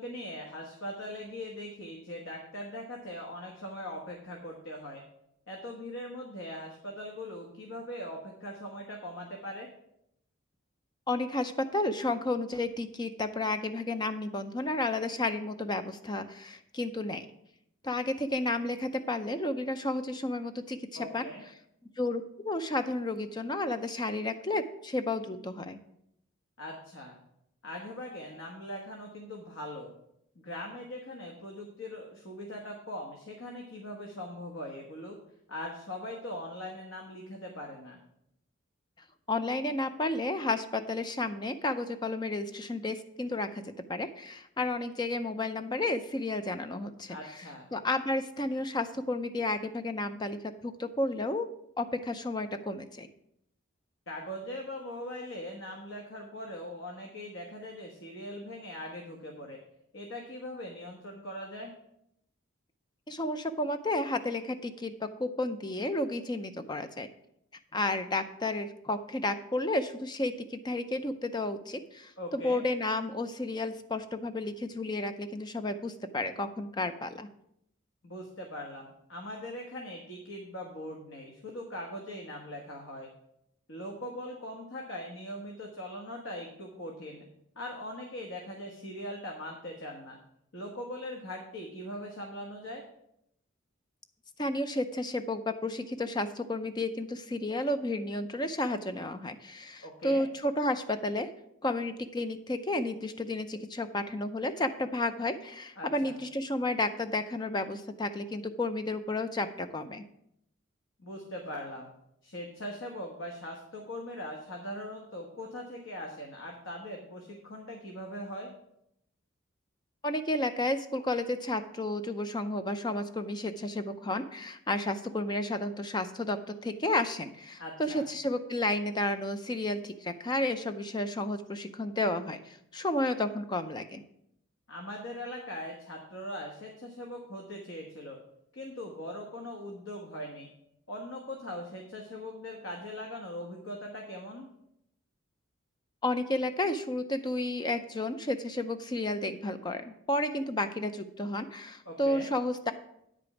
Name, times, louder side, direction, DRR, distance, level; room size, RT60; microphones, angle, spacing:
voice 1, 0.0-5.0 5.5-9.7 20.9-21.4 26.6-27.2 27.6-29.9 30.3-35.2 35.5-38.0 47.1-47.7 54.1-59.6 59.9-61.7 72.2-72.6 78.0-83.1 83.7-87.3 87.5-90.2 90.5-92.8 99.8-100.2 105.8-106.1 111.0-111.9 112.2-118.5 127.6-128.1 134.7-138.2 138.5-140.5 140.9-144.5 151.8-152.3, left 1 dB, 70° left, 0 dB, 1.3 m, -41 dB
voice 2, 11.1-17.3 17.8-20.8 21.1-21.3 22.0-25.8 39.3-43.6 43.9-47.2 47.7-50.4 50.6-51.5 51.8-53.1 63.1-67.1 67.7-77.3 94.4-101.3 101.6-110.0 120.0-134.0 146.0-152.7, left 2 dB, 20° left, 9 dB, 0.5 m, -32 dB
9.3 x 5.1 x 7.0 m, 0.78 s
head